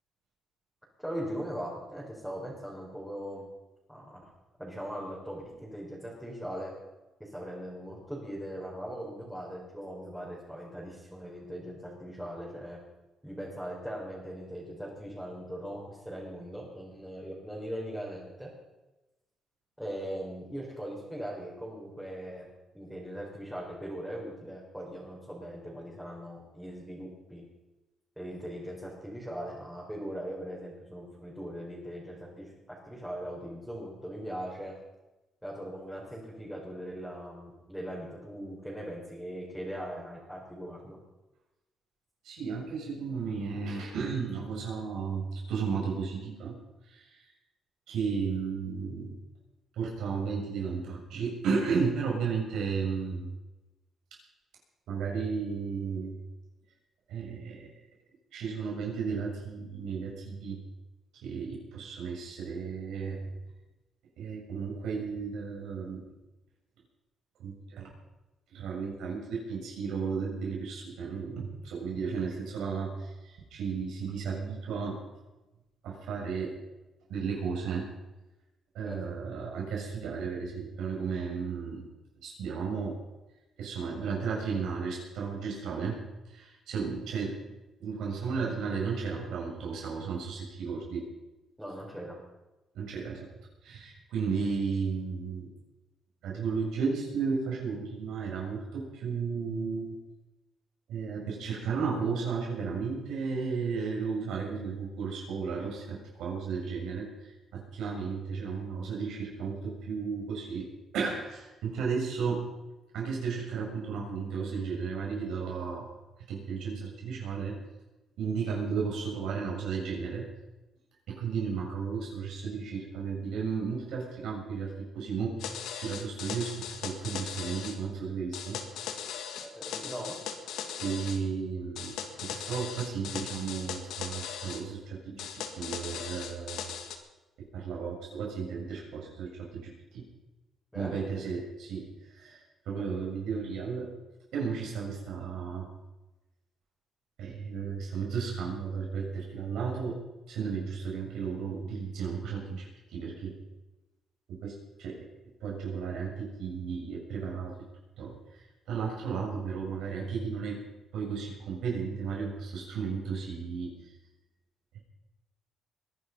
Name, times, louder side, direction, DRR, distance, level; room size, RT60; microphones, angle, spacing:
voice 1, 1.0-3.5 3.9-4.3 4.6-6.7 7.2-12.8 13.2-18.5 19.8-22.5 22.7-27.4 28.2-34.8 35.4-41.0 78.8-79.1 91.6-92.2 129.4-130.2 140.7-141.3 142.7-142.8, equal, ahead, -6 dB, 5.2 m, -40 dB
voice 2, 42.2-46.6 46.8-47.3 47.9-49.1 49.7-53.3 54.9-56.2 57.1-57.7 58.3-60.6 61.2-63.2 64.2-66.0 67.4-67.8 68.5-75.0 75.8-76.5 77.1-77.9 78.7-81.8 82.2-83.0 83.6-86.0 86.3-87.4 87.8-91.0 92.7-93.3 93.6-95.5 96.2-100.0 100.9-110.7 110.9-112.5 112.9-115.9 116.3-117.6 118.2-120.3 121.1-125.5 125.8-128.6 130.8-131.9 132.2-135.3 135.5-136.7 137.4-140.1 140.7-143.9 144.3-145.7 147.2-150.0 150.3-153.4 154.3-154.5 154.8-155.0 155.4-157.6 158.0-160.6 160.9-163.9 164.7-164.8, right 5 dB, 80° right, -2 dB, 7.0 m, -34 dB
sound 1, 125.4-127.8 128.3-131.2 131.8-134.6 135.2-137.0, left 8 dB, 85° left, 1.7 m, -39 dB
22.0 x 11.0 x 5.6 m, 1.1 s
cardioid pair, 90°, 0 cm